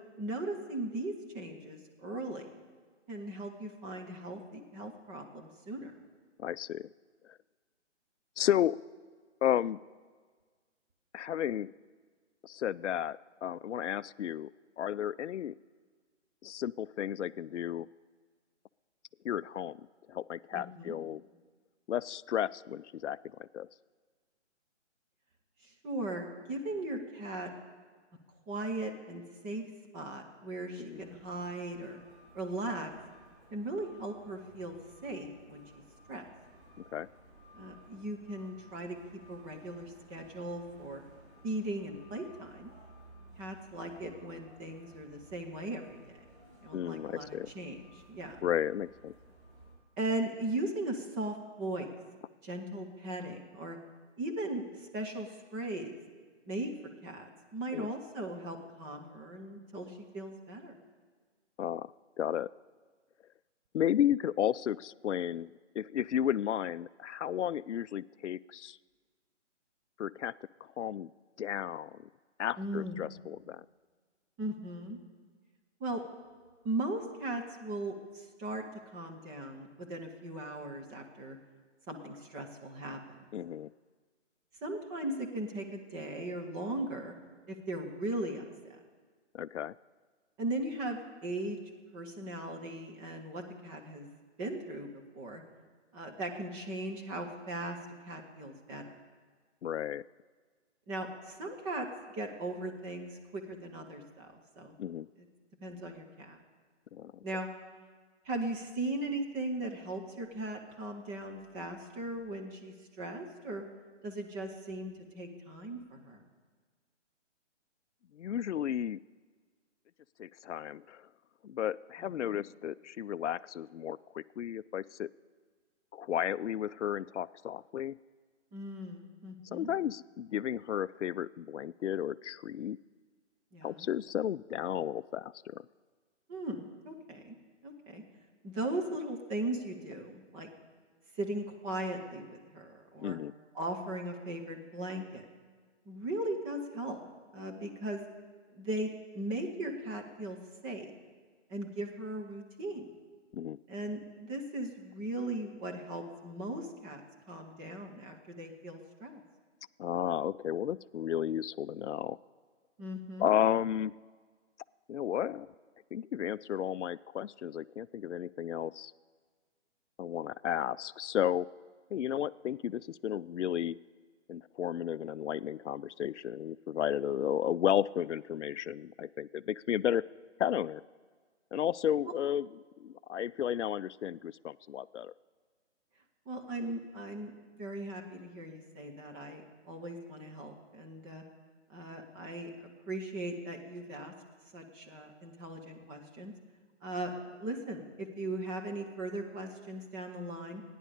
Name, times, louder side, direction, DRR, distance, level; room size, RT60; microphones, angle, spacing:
voice 1, 0.2-2.5 3.1-5.9 20.5-21.0 25.6-27.5 28.5-29.6 29.9-32.0 32.3-32.9 33.5-34.8 35.0-35.8 36.1-36.2 37.5-39.0 39.3-41.0 41.4-42.7 43.4-46.2 46.6-48.4 50.0-52.0 52.4-53.8 54.2-56.0 56.5-56.7 57.0-60.7 72.6-73.1 74.4-75.0 75.8-76.0 76.6-81.4 81.9-83.3 84.6-87.1 87.5-88.8 90.4-91.6 91.9-94.1 94.4-95.4 95.9-97.8 98.0-98.9 100.9-101.9 102.1-104.8 105.6-106.4 107.2-107.5 108.2-113.6 114.0-116.3 122.0-122.4 128.5-129.7 133.5-133.9 136.3-137.4 137.6-138.0 138.4-140.5 141.2-143.2 143.5-145.2 145.9-147.0 147.3-148.0 148.5-151.0 151.5-152.9 153.7-159.2 162.8-163.3 186.3-187.3 187.6-191.2 191.7-194.1 194.5-196.3 196.8-200.6, right 1 dB, 10° right, 3 dB, 0.7 m, -38 dB
voice 2, 6.4-6.9 7.3-7.4 8.4-8.8 9.4-9.8 11.1-11.7 12.4-14.5 14.8-15.5 16.4-17.9 19.2-21.2 21.9-23.7 30.8-31.0 36.9-37.1 46.7-47.5 48.4-49.1 57.7-57.9 61.6-61.9 62.2-62.5 63.7-68.8 70.0-70.3 70.6-71.1 71.4-72.0 72.4-73.6 83.3-83.7 89.3-89.7 99.6-100.0 104.8-105.1 106.9-107.1 118.1-119.0 120.2-121.1 121.4-125.1 125.9-128.0 129.5-132.8 133.6-135.7 143.0-143.3 153.3-153.6 159.8-162.2 163.2-164.0 164.9-165.5 165.9-168.9 170.0-171.5 171.9-173.8 174.3-180.0 180.4-180.8 181.5-182.5 182.8-185.1, left 10 dB, 70° left, 17 dB, 0.5 m, -33 dB
City Sidewalk Noise & Reversing Truck Beeps, 30.9-49.7, right 1 dB, 25° right, 6.1 m, -57 dB
27.0 x 10.0 x 5.0 m, 1.5 s
figure-of-eight pair, 145°, 37 cm